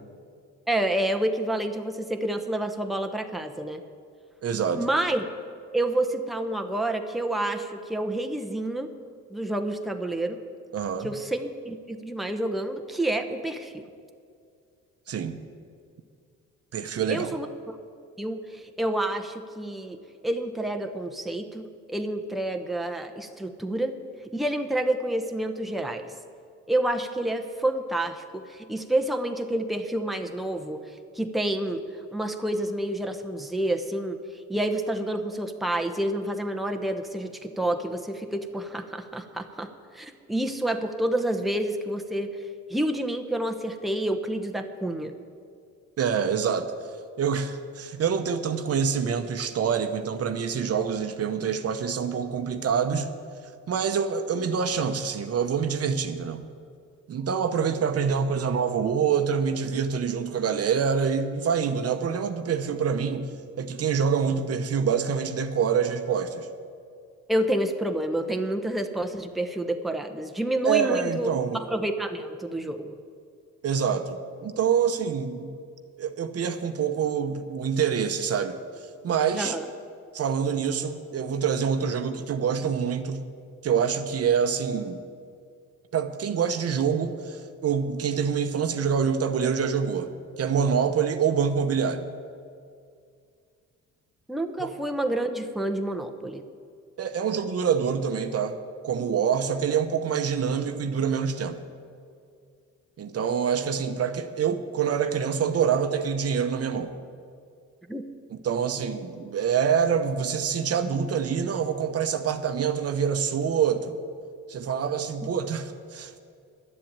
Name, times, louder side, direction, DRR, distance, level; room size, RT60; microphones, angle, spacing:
voice 1, 0.7-3.8 4.7-5.3 5.7-8.9 9.3-10.4 11.0-13.9 17.1-17.8 18.2-20.0 20.2-23.9 24.3-26.0 26.7-30.8 31.1-31.8 32.1-34.2 34.5-42.4 42.7-45.1 67.3-71.3 71.7-72.9 79.4-79.7 94.3-96.4 107.9-108.0, right 1 dB, ahead, 4 dB, 0.9 m, -28 dB
voice 2, 4.4-4.9 10.7-11.1 15.1-15.4 16.7-17.3 46.0-46.7 47.2-53.1 53.7-56.4 57.1-63.3 63.6-66.5 70.6-71.6 73.6-75.6 76.0-78.6 79.0-79.6 80.1-83.3 83.6-85.0 85.9-90.1 90.4-92.1 94.6-94.7 97.0-98.6 98.8-101.6 103.0-106.9 108.4-113.9 114.5-116.2, right 7 dB, 55° right, 8 dB, 0.9 m, -26 dB
11.0 x 7.7 x 8.8 m, 2.3 s
cardioid pair, 90°, 30 cm